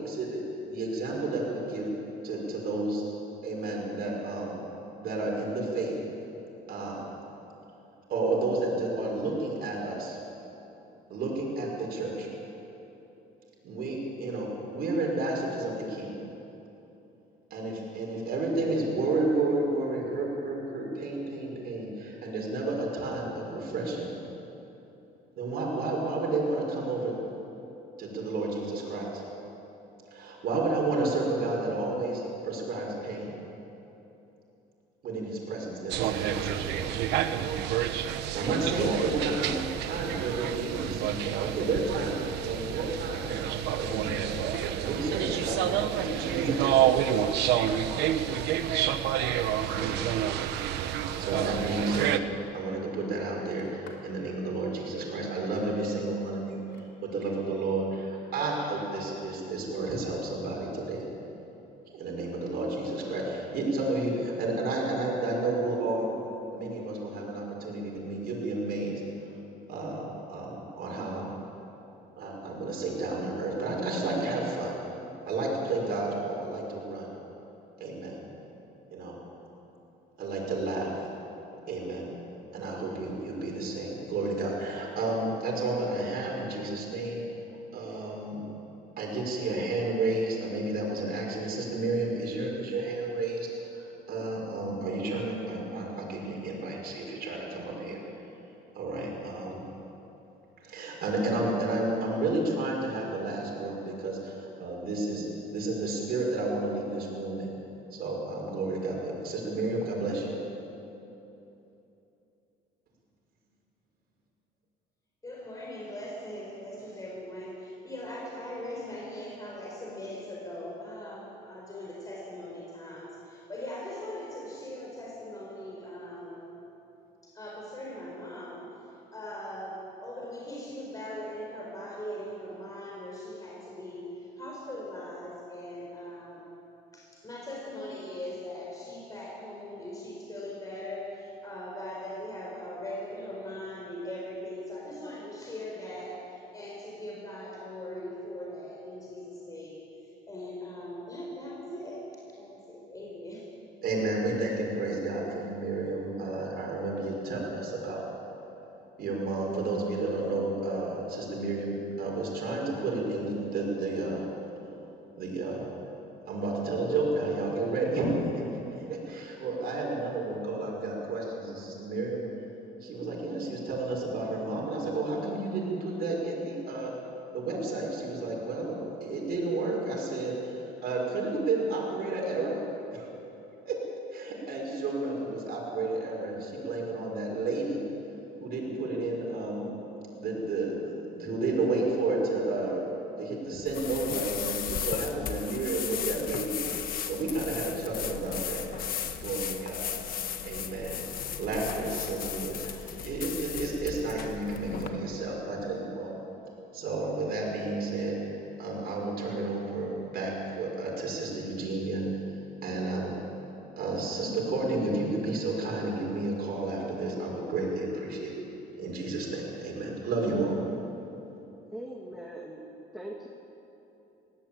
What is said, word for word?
exhibit, the example that we give to, to those, amen, that um, that are in the faith, um, or, or those that are looking at us, looking at the church. We, you know, we're ambassadors of the King, and if and if everything is worry, worry, worry, hurt, hurt, hurt, pain, pain, pain, and there's never a time of refreshing, then why why why would they want to come over to, to the Lord Jesus Christ? Why would I want to serve a God that always prescribes pain when in His presence there's some exercise? You have to be very sensitive. Did you sell them? No, we didn't want to sell them. We gave we gave to somebody. Uh, so I wanted to put that out there in the name of the Lord Jesus Christ. I love every single one of you with the love of the Lord. I hope this this this word has helped somebody today. In the name of the Lord Jesus Christ. Some of you, and, and I and I, I know we'll all, many of us will have an opportunity to meet. You'll be amazed uh, uh, on how uh, I'm going to say down on earth. But I, I just like to have fun. I like to play dodgeball. I like to run. Amen. You know, I like to laugh. Amen. And I hope you you'll be the same. Glory to God. Um, that's all that I have in Jesus' name. I did see a hand raised, or maybe that was an accident. Sister Miriam, is your is your hand raised? Uh, um, are you trying to? Uh, I'll give you an invite and see if you're trying to come up here. All right. Um, and and, I'm, and I'm, I'm really trying to have the last word because uh, this is this is the spirit that I want to leave this room in. So um, glory to God. Sister Miriam, God bless you. During the testimony times. But yeah, I just wanted to share a testimony um, uh, concerning my mom. Um, over the weekend, she was battling in her body and in her mind where she had to be hospitalized. And um, my testimony is that she's back home and she's feeling better. Uh, God definitely have uh, regulated her mind and everything. So I just wanted to share that and to give God glory for that in Jesus' name. And um, that that was it. That was it. Amen. Amen. We thank and praise God for you, Miriam. Uh, I remember you telling us about your mom. For those of you that don't know, uh, Sister Miriam, I was trying to put it in the the, the uh, the. Uh, I'm about to tell a joke now. Y'all get ready. Well, I had another one called "I've Got Questions," and Sister Miriam, she was like, "Yeah." She was telling us about her mom, and I said, "Well, how come you didn't put that in the uh, the website?" She was like, "Well, it didn't work." I said, uh, "Could it have been operator error?" And sure enough, it was operator error. And she blamed it on that lady who didn't put it in, um, the, the who didn't wait for it to uh, to hit the send over button. So that was a year with that lady. So we kind of had a chuckle about that. Glory to God. Amen. Laughter is so good. It, it, it's, it's nice when you can make fun of yourself, I tell you what. So with that being said, um, I will turn it over back for, uh, to Sister Eugenia. And um, uh, Sister Courtney, if you could be so kind and give me a call after this, I would greatly appreciate it. In Jesus' name, amen. Love you all. Amen. Thank you.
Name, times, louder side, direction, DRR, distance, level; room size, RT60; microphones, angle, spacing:
voice 1, 0.0-1.9 2.2-3.0 3.4-4.6 5.0-6.0 6.7-7.1 8.1-10.2 11.1-12.3 13.6-16.2 17.5-24.1 25.4-27.2 28.0-29.1 30.1-33.3 35.0-36.9 38.3-44.4 44.8-47.2 49.6-50.0 51.1-61.0 61.9-66.1 66.5-69.0 69.7-71.3 72.2-74.8 75.2-77.1 77.8-78.2 78.9-79.2 80.2-80.9 81.7-82.1 82.5-87.2 87.7-88.4 89.0-98.0 98.7-99.6 100.6-107.6 107.9-110.3 153.8-158.0 159.0-164.2 165.1-165.7 166.3-168.4 168.9-172.2 172.8-176.9 177.3-178.8 179.0-182.6 182.9-183.1 183.6-183.8 184.1-187.8 188.4-189.7 190.2-192.8 193.2-198.6 199.1-199.9 200.4-201.0 201.4-206.1 206.7-208.2 208.6-212.0 212.6-213.1 213.8-218.4 218.8-220.6, right 2 dB, 65° right, -2 dB, 5.8 m, -31 dB
sound 1, 35.9-52.2, right 11 dB, 85° right, 1.1 m, -29 dB
Telephone, 44.1-44.8 45.3-46.4 46.9-47.9 49.2-50.0 51.0-52.1 52.5-52.9 53.4-54.1 56.5-56.9 58.3-58.4, left 5 dB, 80° left, 3.1 m, -52 dB
voice 2, 115.2-126.5 127.2-128.8 129.1-136.6 136.9-149.9 150.3-153.5, left 1 dB, 20° left, -3 dB, 4.7 m, -40 dB
sound 2, 193.7-204.9, left 9 dB, 60° left, 1.4 m, -35 dB
voice 3, 221.7-222.6 222.9-223.3, right 1 dB, ahead, -1 dB, 2.2 m, -40 dB
20.5 x 16.5 x 9.0 m, 2.9 s
cardioid pair, 110°, 17 cm